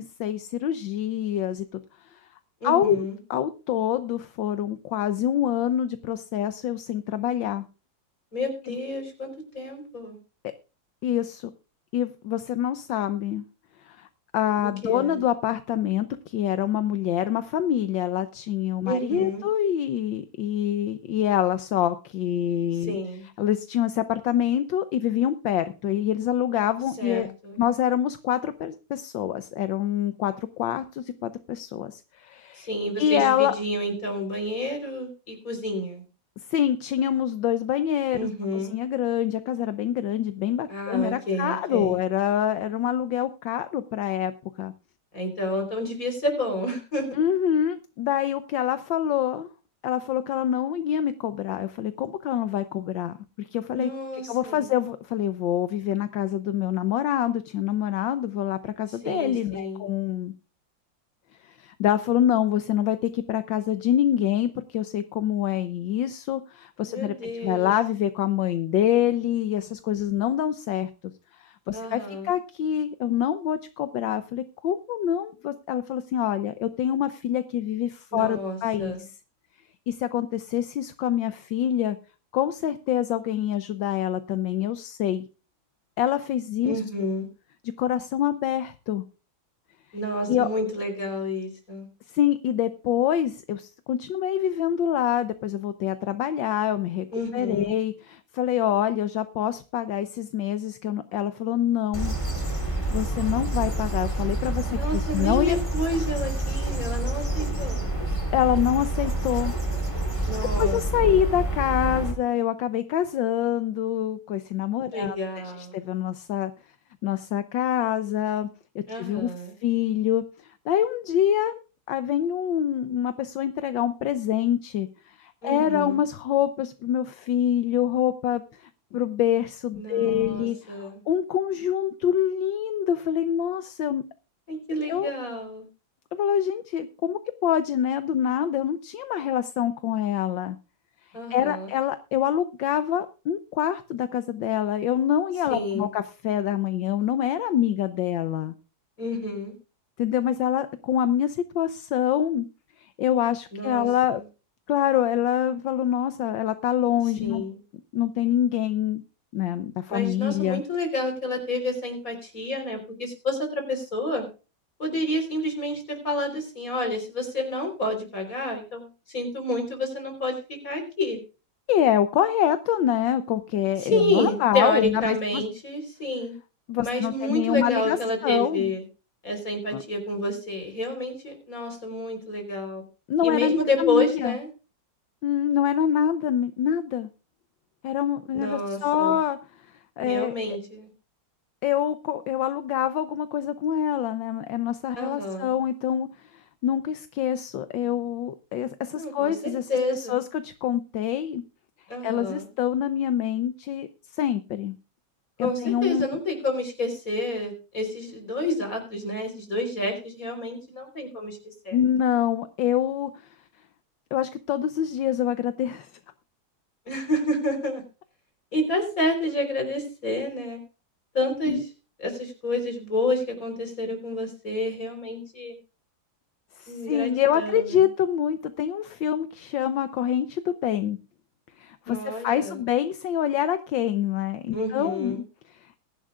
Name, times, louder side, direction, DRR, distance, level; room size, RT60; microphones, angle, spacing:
voice 1, 0.0-1.8 2.6-3.0 3.3-7.6 8.7-8.8 11.0-11.5 11.9-13.4 13.8-14.1 14.3-23.0 23.4-27.3 27.6-32.7 33.0-33.5 36.5-38.3 38.5-44.3 44.6-44.7 47.2-49.5 49.8-60.3 61.4-70.9 71.4-79.0 79.9-82.0 82.3-85.2 86.0-87.1 87.8-89.0 90.3-90.5 92.1-97.1 97.3-102.1 102.9-105.6 108.3-109.5 110.1-110.2 110.6-115.2 115.5-116.5 117.0-118.5 118.7-119.3 119.6-121.6 121.9-134.0 134.9-135.1 136.1-140.6 141.3-148.5 150.0-152.5 152.8-154.2 154.7-157.4 157.9-159.0 159.3-160.6 171.7-175.4 176.7-178.0 178.2-178.7 179.7-179.8 183.1-184.4 185.2-187.1 187.8-189.4 190.0-190.3 191.6-201.4 202.0-203.9 204.2-204.8 205.4-206.2 211.7-213.1 214.1-215.9 221.5-221.6 226.6-231.0 231.6-235.9, left 10 dB, 75° left, 10 dB, 1.5 m, -26 dB
voice 2, 2.6-3.2 8.3-10.2 14.8-15.2 18.9-19.4 22.9-23.2 27.0-27.6 32.6-36.0 38.1-38.7 40.7-42.0 45.1-47.2 53.7-54.7 59.0-59.9 66.9-67.7 71.7-72.3 78.1-79.0 86.6-87.3 89.9-91.9 97.1-97.7 104.7-107.9 110.3-111.2 114.9-115.8 118.9-119.5 125.4-126.0 129.8-131.0 134.5-135.7 141.1-141.7 145.5-145.9 149.0-149.5 153.5-154.2 157.2-157.6 159.9-164.3 164.8-171.2 173.8-176.3 176.8-178.8 179.2-182.8 183.2-184.5 188.3-189.2 190.0-190.9 195.0-195.5 199.0-200.2 201.9-202.5 205.4-211.4 211.6-211.8 216.9-217.8 218.5-220.6 221.1-221.6 222.0-225.6 226.7-227.9 231.9-232.6 234.5-235.2, left 1 dB, 45° left, 4 dB, 4.6 m, -29 dB
sound 1, 101.9-112.1, right 2 dB, 15° left, 3.3 m, -28 dB
22.5 x 11.0 x 2.5 m, 0.33 s
omnidirectional pair, 2.1 m